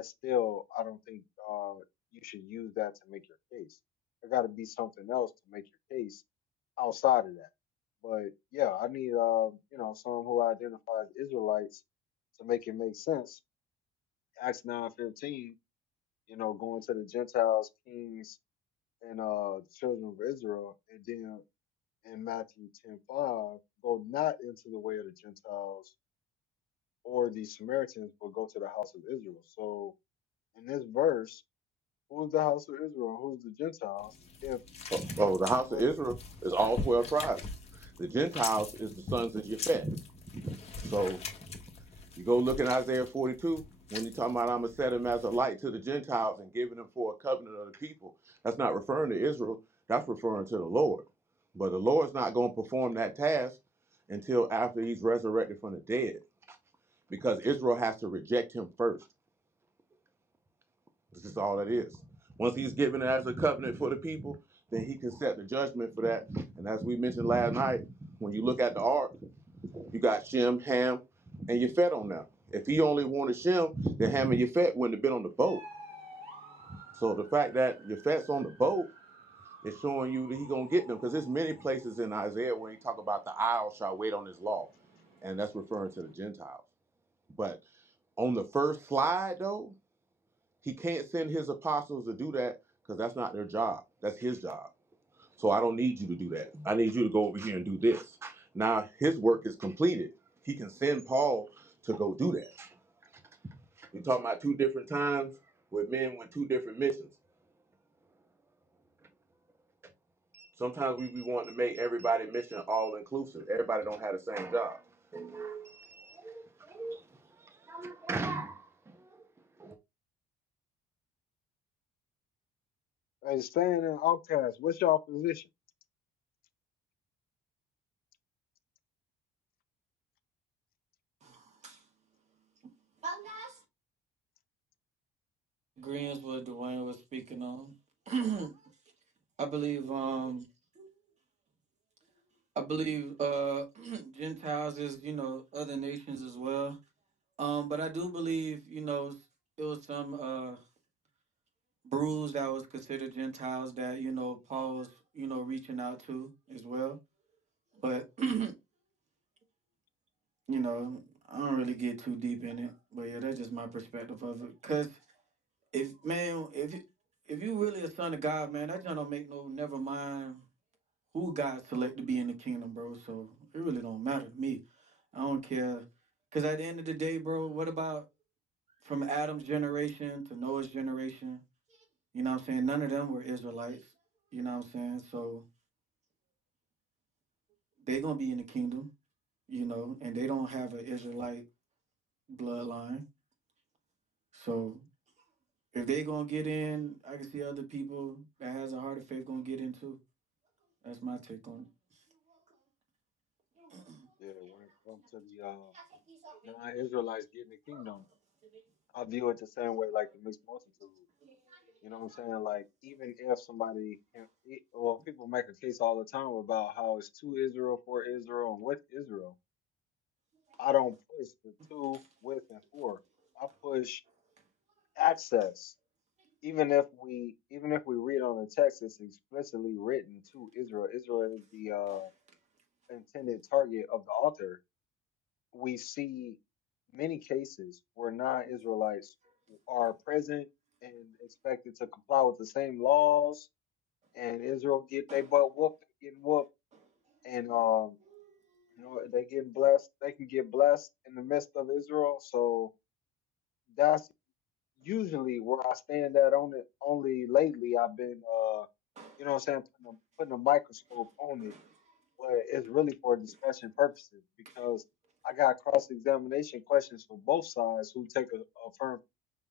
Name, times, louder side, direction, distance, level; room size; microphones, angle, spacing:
voice 1, 0.0-1.8 2.2-3.2 3.5-3.7 4.2-5.6 5.9-6.2 6.8-7.5 8.0-11.7 12.4-13.4 14.4-15.5 16.3-18.3 19.0-20.7 21.1-21.4 22.1-23.6 23.8-25.8 27.0-29.9 30.6-31.4 32.1-34.1 34.4-34.6 123.2-125.4 204.2-204.6 204.9-205.7 206.5-208.0 208.9-210.6 211.8-219.3 220.6-221.3 221.7-222.0 222.2-223.0 223.4-224.0 225.0-225.7 226.4-232.1 232.9-234.6 235.5-236.4 236.9-239.0 239.7-240.5 240.8-241.1 241.4-241.6 242.1-243.5 244.2-245.7 246.0-246.4 247.2-248.0 248.8-252.7 253.8-254.0 254.9-258.7 259.2-261.5 262.2-264.1 264.6-264.8 265.2-269.0, left 13 dB, 60° left, 0.4 m, -32 dB
sound 1, 34.0-45.4, left 4 dB, 40° left, 1.0 m, -43 dB
voice 2, 34.9-36.2 36.4-37.4 37.8-40.0 40.4-40.6 40.8-41.2 42.2-43.6 43.9-48.1 48.4-49.5 49.9-51.0 51.6-53.5 54.1-56.1 57.1-59.0 61.1-61.9 62.4-64.4 64.7-67.9 68.2-69.1 69.7-71.0 71.4-72.2 72.5-75.6 77.0-78.9 79.6-84.7 85.2-86.6 87.4-87.6 88.2-89.7 90.6-92.5 92.9-94.7 95.4-100.1 100.4-102.7 103.8-105.3 105.7-107.1 110.3-114.8 115.1-117.0 117.7-118.6 119.6-119.8, right 2 dB, 15° right, 0.6 m, -31 dB
sound 2, 75.4-86.1, equal, 60° right, 1.9 m, -53 dB
voice 3, 131.2-131.8 133.0-133.6 135.9-137.7 138.1-138.7 139.4-140.4 140.8-140.9 142.5-146.8 147.4-149.2 149.6-150.6 151.8-157.0 157.8-158.5 160.5-161.0 161.3-165.0 165.7-166.8 167.3-170.4 171.1-174.6 175.1-175.8 176.3-178.0 178.8-181.4 182.1-183.9 184.3-185.4 187.9-188.9 189.5-191.4 192.3-193.0 194.3-194.8 195.7-200.0 200.8-201.7 203.6-204.1 205.7-206.7 207.7-207.9 208.5-208.6 211.2-211.6 212.1-212.2 231.9-232.0 245.1-245.3 248.1-248.2 248.5-248.6 259.0-259.2 261.4-261.7 264.4-264.5, right 5 dB, 40° right, 1.4 m, -35 dB
5.5 x 3.3 x 2.3 m
cardioid pair, 110°, 17 cm